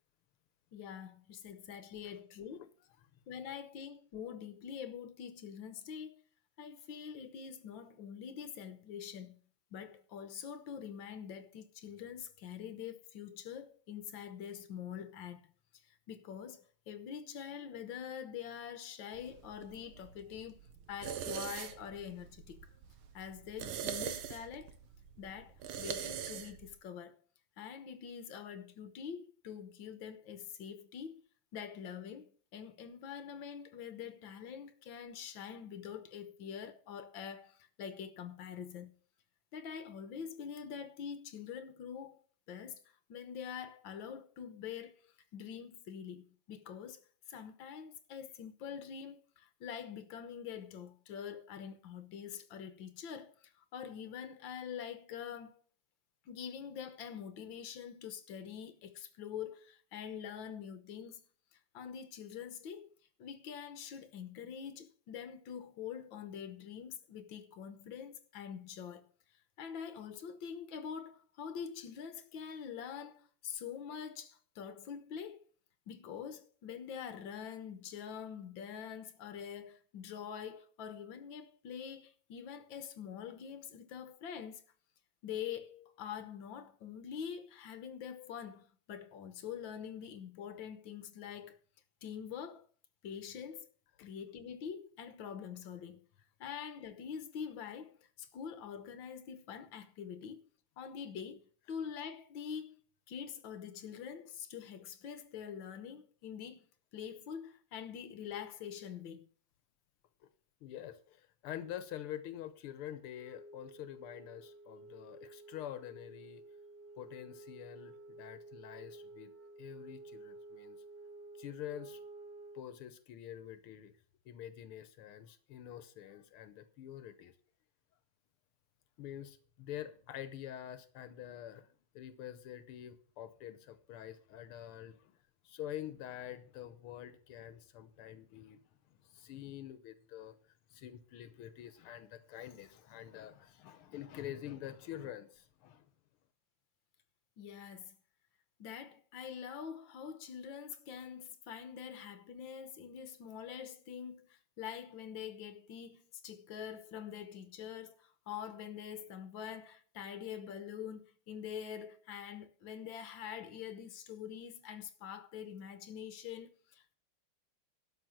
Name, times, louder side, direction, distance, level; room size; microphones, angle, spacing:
voice 1, 0.7-2.7 3.3-6.2 6.6-9.4 9.7-15.5 15.7-20.6 20.9-22.6 23.1-24.8 25.2-27.2 27.6-31.2 31.5-38.9 39.5-42.2 42.5-47.0 47.3-55.6 56.3-61.2 61.5-62.9 63.2-69.1 69.6-75.5 75.9-84.6 85.2-91.6 92.0-92.7 93.0-93.7 94.0-96.0 96.4-100.4 100.8-102.8 103.1-106.7 106.9-109.3 147.4-148.0 148.6-166.9, left 8 dB, 65° left, 1.8 m, -45 dB
sound 1, 19.1-26.8, right 9 dB, 75° right, 1.9 m, -43 dB
voice 2, 110.6-116.4 117.0-119.3 119.6-120.8 121.4-122.0 122.5-123.9 124.3-127.4 129.0-131.7 132.0-135.2 135.4-138.6 138.9-145.9, left 11 dB, 85° left, 1.7 m, -47 dB
Wind instrument woodwind instrument, 113.0-122.8, right 2 dB, 55° right, 2.0 m, -52 dB
12.0 x 5.9 x 7.8 m
omnidirectional pair, 2.4 m